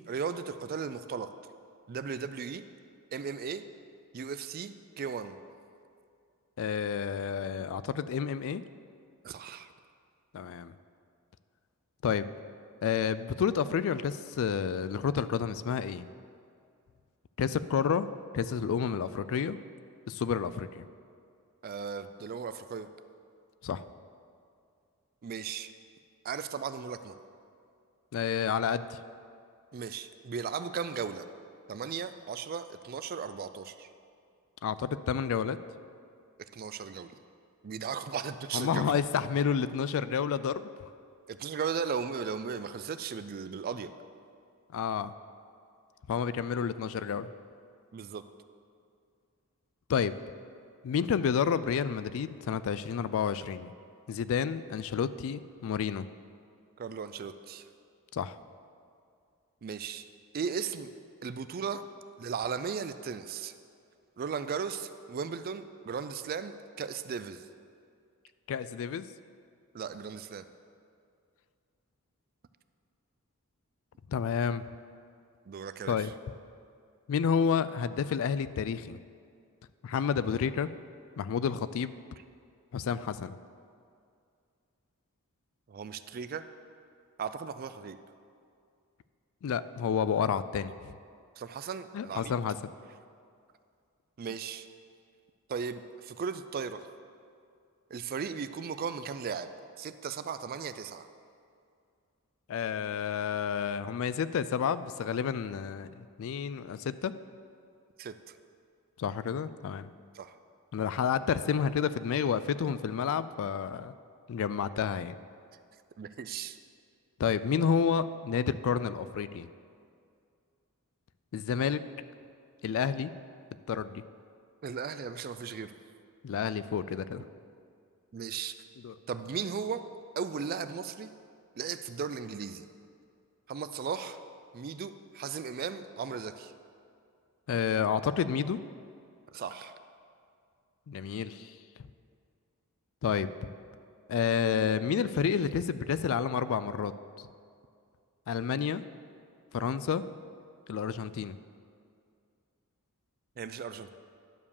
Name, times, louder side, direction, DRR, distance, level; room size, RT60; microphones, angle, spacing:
voice 1, 0.0-1.3 1.9-2.6 3.1-3.6 4.1-5.4 9.2-9.7 21.6-22.9 25.2-25.7 26.2-27.2 29.7-31.2 31.7-33.9 36.5-37.1 37.6-39.0 41.3-43.9 47.9-48.2 56.8-57.7 59.6-60.1 60.3-60.9 61.2-61.9 62.2-63.5 64.2-67.5 69.7-70.4 75.5-76.1 85.7-86.5 87.2-88.0 91.4-92.4 94.2-94.7 95.5-96.8 97.9-99.5 99.8-101.1 108.0-108.1 110.1-110.4 116.0-116.6 124.6-125.7 128.1-128.6 129.1-129.8 130.2-131.1 131.6-132.7 133.5-134.2 134.5-136.5 139.3-139.7 153.4-153.9, right 6 dB, 40° right, 12 dB, 0.4 m, -36 dB
voice 2, 6.6-8.6 10.3-10.7 12.0-12.2 12.8-16.1 17.4-18.1 18.3-19.6 20.1-20.8 23.6-23.8 28.1-29.0 34.6-35.6 38.5-40.7 44.7-45.1 46.1-47.3 49.9-50.1 50.8-53.7 54.1-56.0 58.1-58.4 68.5-69.1 74.1-74.6 75.9-76.1 77.1-79.0 79.8-80.7 81.2-81.9 82.7-83.4 89.4-90.7 91.9-92.6 102.5-107.1 109.0-109.9 110.7-113.9 114.3-115.2 117.2-119.5 121.3-121.8 122.6-123.1 123.7-124.0 126.2-127.2 128.8-128.9 137.5-138.6 140.9-141.5 143.0-143.3 144.1-146.9 148.3-148.8 149.5-150.0 150.7-151.4, left 7 dB, 65° left, 15 dB, 0.3 m, -30 dB
10.5 x 4.8 x 7.0 m, 2.3 s
head